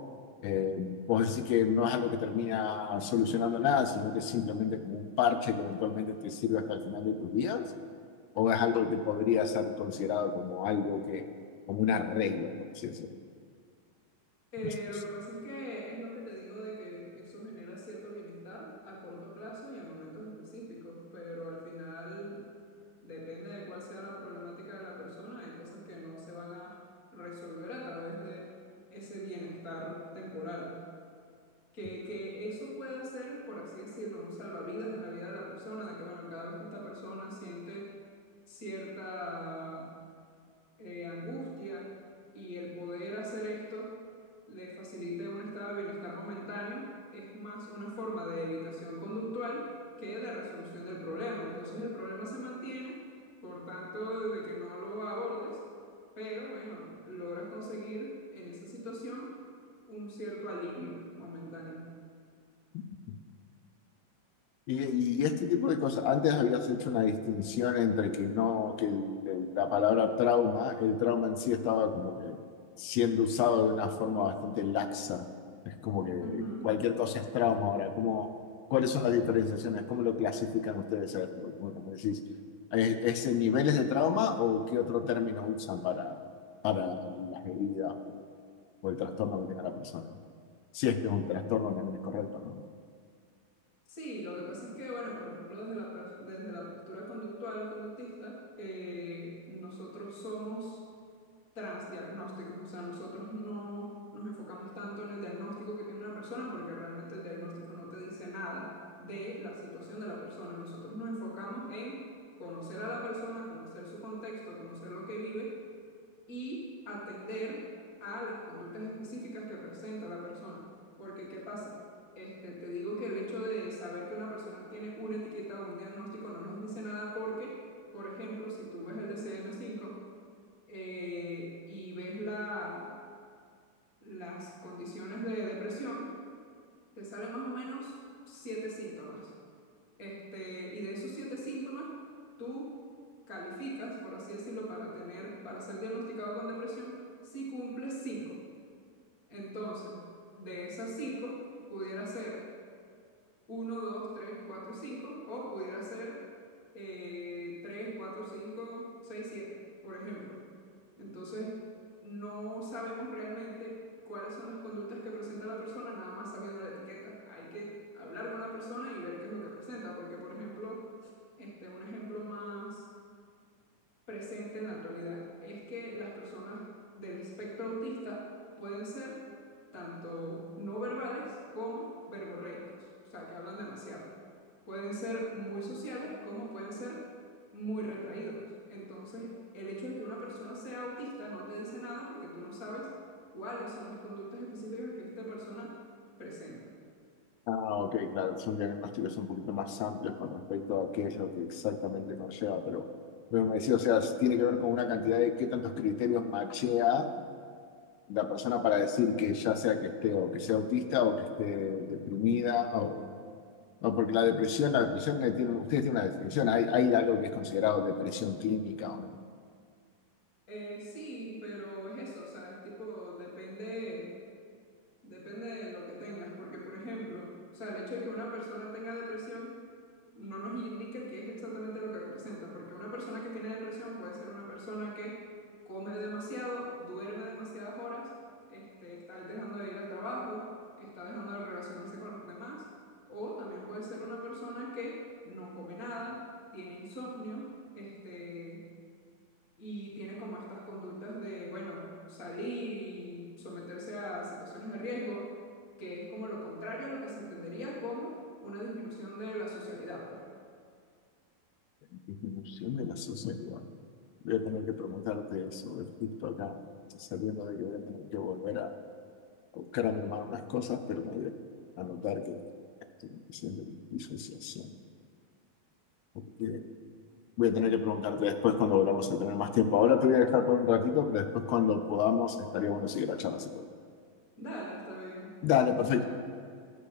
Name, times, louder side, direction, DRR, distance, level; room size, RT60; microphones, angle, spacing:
voice 1, 0.4-7.7 8.4-11.3 11.7-13.1 62.7-63.2 64.7-72.4 72.8-75.2 75.7-78.3 78.7-82.2 82.7-86.2 86.6-88.2 88.8-90.2 90.7-92.6 197.5-202.9 203.3-207.1 208.1-213.1 213.8-219.2 261.9-263.6 264.3-266.6 267.0-268.7 269.5-271.3 271.8-272.4 273.1-274.7 276.4-276.6 277.4-283.6 285.4-286.1, left 8 dB, 90° left, 9 dB, 2.5 m, -30 dB
voice 2, 14.5-22.5 23.0-26.8 27.1-28.5 28.9-30.8 31.7-37.9 38.5-39.9 40.8-41.8 42.3-44.0 44.5-49.7 50.0-53.0 53.4-55.6 56.1-59.3 59.9-61.9 76.2-76.7 93.9-100.8 101.5-108.7 109.0-112.0 112.4-115.5 116.3-117.6 118.0-120.6 121.0-121.7 122.1-127.5 127.9-130.0 130.7-132.9 134.0-136.1 136.9-137.9 138.3-139.3 140.0-141.9 142.4-142.7 143.3-147.0 147.2-148.4 149.3-150.1 150.3-151.4 151.7-152.4 153.5-156.2 156.7-160.4 161.0-161.7 162.0-171.1 171.4-172.8 174.1-176.7 176.9-178.2 178.6-179.2 179.7-184.1 184.7-187.0 187.5-192.9 193.3-195.8 196.2-196.6 220.5-224.1 225.0-227.3 227.5-229.6 230.1-235.2 235.6-238.1 238.5-242.6 243.1-245.0 245.2-246.2 246.5-247.5 247.7-248.7 249.6-255.2 255.8-260.2 284.4-285.4 285.9-286.1, equal, 40° left, -4 dB, 1.3 m, -40 dB
11.0 x 8.2 x 3.3 m, 2.1 s
omnidirectional pair, 4.4 m